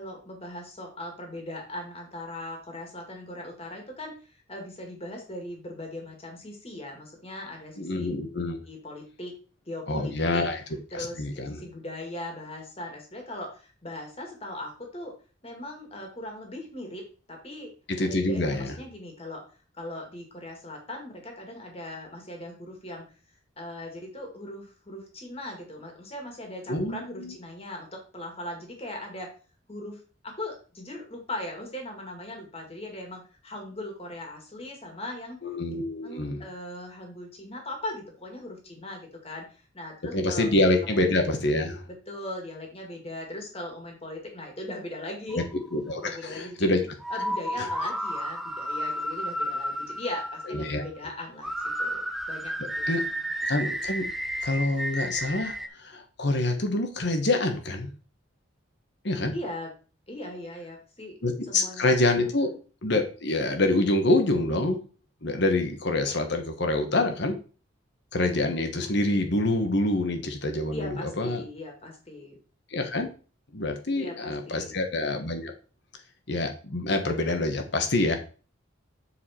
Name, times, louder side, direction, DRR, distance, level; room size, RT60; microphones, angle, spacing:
voice 1, 0.0-8.1 8.7-9.4 9.7-10.5 10.9-15.1 15.4-17.0 17.3-17.7 18.0-19.4 19.7-23.1 23.6-29.3 29.7-35.4 36.0-40.5 41.9-45.4 46.0-46.7 47.1-52.8 59.3-59.7 60.1-61.2 61.5-61.9 62.2-62.3 70.7-72.4 74.0-74.8, left 1 dB, 30° left, 2 dB, 2.0 m, -39 dB
voice 2, 7.8-8.6 9.9-10.6 10.9-11.6 17.9-18.7 26.7-27.4 35.4-36.4 40.1-41.8 45.7-46.9 47.6-47.7 50.5-50.8 52.9-53.0 53.5-54.1 54.4-57.9 59.0-59.3 61.2-62.5 62.8-64.8 65.2-67.4 68.1-71.4 72.7-73.1 73.5-75.5 76.3-78.1, left 2 dB, 55° left, 5 dB, 1.3 m, -26 dB
sound 1, 45.3-46.1 47.0-51.0 51.4-55.7, equal, ahead, 0.5 m, -32 dB
7.1 x 4.8 x 4.4 m, 0.36 s
head